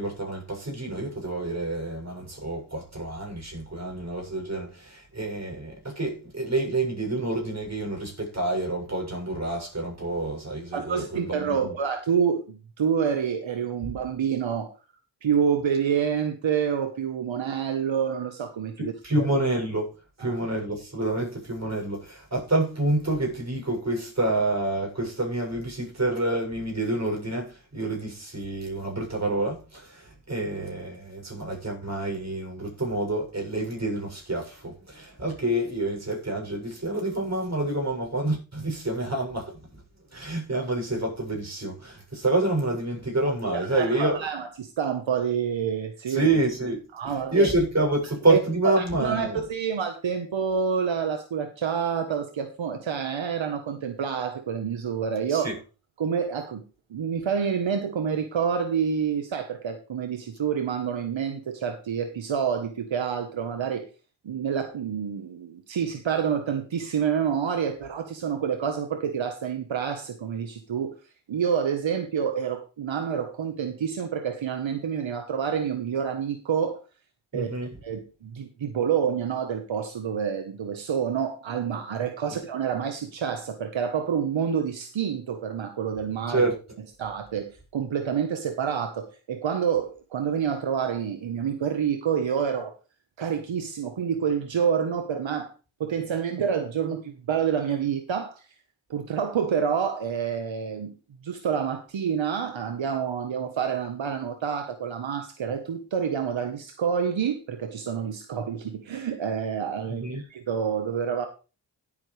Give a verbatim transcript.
portavano il passeggino, io potevo avere, ma non so, quattro anni, cinque anni, una cosa del genere. E, perché lei, lei mi diede un ordine che io non rispettai, ero un po' giamburrasco, ero un po', sai... Ma ti interrompo, tu, tu eri, eri un bambino più obbediente o più monello, non lo so come ti descrivi. Più monello. Più monello, assolutamente più monello, a tal punto che ti dico, questa, questa mia babysitter mi, mi diede un ordine, io le dissi una brutta parola, e insomma la chiamai in un brutto modo e lei mi diede uno schiaffo, al che io iniziai a piangere e dissi, ah, lo dico a mamma, lo dico a mamma, quando lo dissi a mia mamma, mia mamma disse, hai fatto benissimo, questa cosa non me la dimenticherò mai, sai che io... ci sta un po' di... Sì, sì, sì. No, io cercavo il supporto e, di mamma. Non è così, ma al tempo la, la sculacciata, lo schiaffone, cioè erano contemplate quelle misure. Io, sì. come, ecco, mi fa venire in mente come ricordi, sai, perché come dici tu rimangono in mente certi episodi più che altro, magari nella... Sì, si perdono tantissime memorie, però ci sono quelle cose perché ti restano impresse, come dici tu. Io ad esempio ero, un anno ero contentissimo perché finalmente mi veniva a trovare il mio migliore amico eh, mm-hmm. eh, di, di Bologna, no? Del posto dove, dove sono, al mare, cosa che non era mai successa perché era proprio un mondo distinto per me, quello del mare, certo. in estate, completamente separato. E quando, quando veniva a trovare il, il mio amico Enrico io ero carichissimo, quindi quel giorno per me potenzialmente era il giorno più bello della mia vita. Purtroppo però eh, giusto la mattina andiamo, andiamo a fare una bella nuotata con la maschera e tutto, arriviamo dagli scogli, perché ci sono gli scogli eh, all'inizio dove eravamo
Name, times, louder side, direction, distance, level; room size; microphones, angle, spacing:
voice 1, 0.0-11.7 18.8-39.8 40.1-44.2 46.1-49.4 55.3-55.6 77.3-77.8 82.3-82.4 86.3-86.6 109.9-110.2, right 2 dB, 35° right, 7.6 m, -28 dB
voice 2, 10.7-14.7 15.2-19.2 20.2-20.4 43.5-46.3 46.9-47.5 48.3-48.4 48.6-55.5 56.0-56.6 56.9-63.8 64.2-70.9 71.3-76.8 77.3-77.5 77.8-86.4 87.0-92.7 93.2-95.5 95.8-98.4 98.9-100.9 101.2-111.3, right 7 dB, 75° right, 1.4 m, -28 dB
16.0 x 9.0 x 3.4 m
cardioid pair, 45°, 47 cm